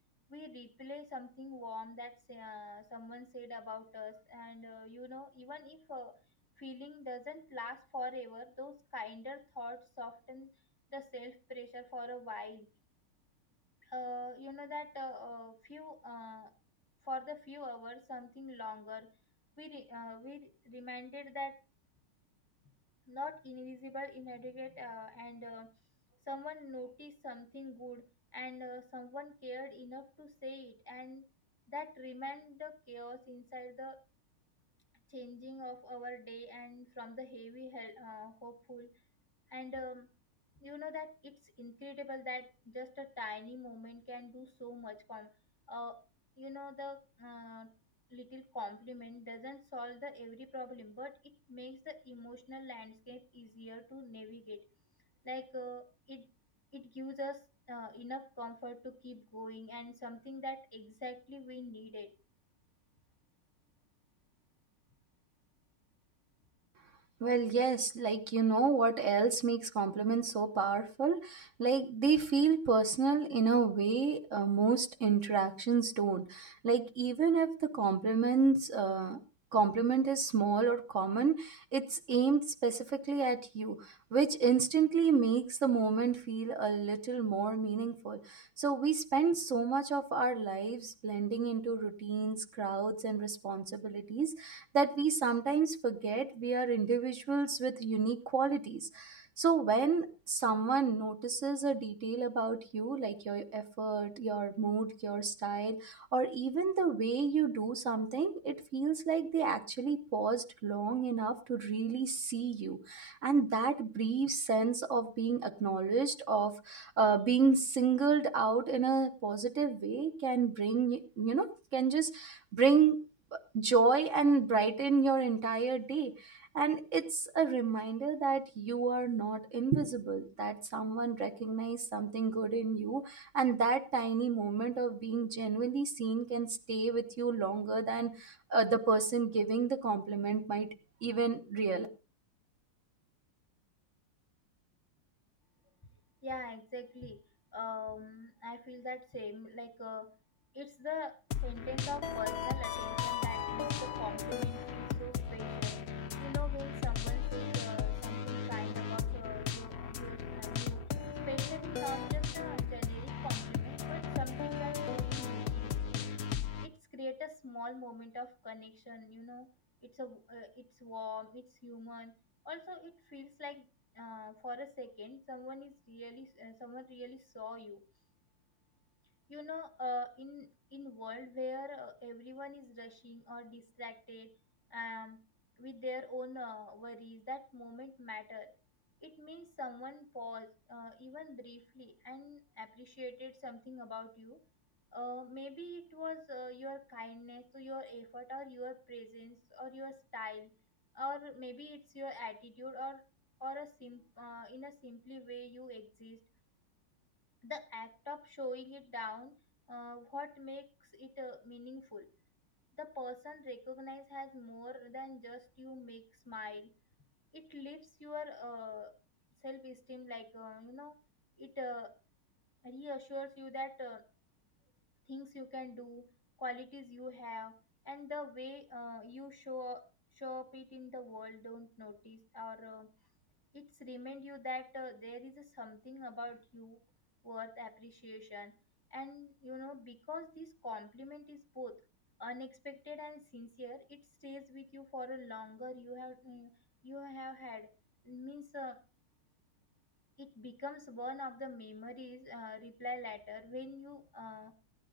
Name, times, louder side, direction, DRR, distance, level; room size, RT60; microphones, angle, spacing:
voice 1, 0.3-6.1 6.6-10.5 10.9-12.7 13.8-16.5 17.0-19.1 19.6-21.5 23.1-25.7 26.3-28.0 28.3-31.2 31.7-34.0 35.1-38.9 39.5-40.1 40.6-45.3 45.7-46.0 46.4-47.7 48.1-54.6 55.2-56.3 56.7-57.4 57.7-62.1 146.2-147.2 147.5-150.1 150.5-151.1 151.4-155.8 156.2-160.8 161.3-165.7 166.6-169.5 169.8-172.1 172.4-173.7 173.9-177.8 179.3-184.3 184.7-185.2 185.6-188.5 189.0-194.4 194.9-200.5 200.9-203.0 203.4-206.2 207.4-209.3 209.7-212.1 212.8-216.7 217.3-218.9 219.4-221.0 221.4-221.9 222.6-224.0 225.1-226.0 226.4-227.5 227.8-229.8 230.2-232.9 233.5-236.8 237.2-238.5 238.9-241.7 242.2-246.5 246.8-247.7 248.0-248.8 250.2-254.5, left 2 dB, 15° left, 6 dB, 1.0 m, -44 dB
voice 2, 67.2-79.2 79.5-121.5 121.7-123.0 123.5-140.7 141.0-141.9, right 5 dB, 50° right, 9 dB, 1.0 m, -31 dB
sound 1, 151.3-166.7, left 8 dB, 65° left, 1.0 m, -36 dB
16.0 x 10.0 x 3.9 m, 0.31 s
omnidirectional pair, 2.3 m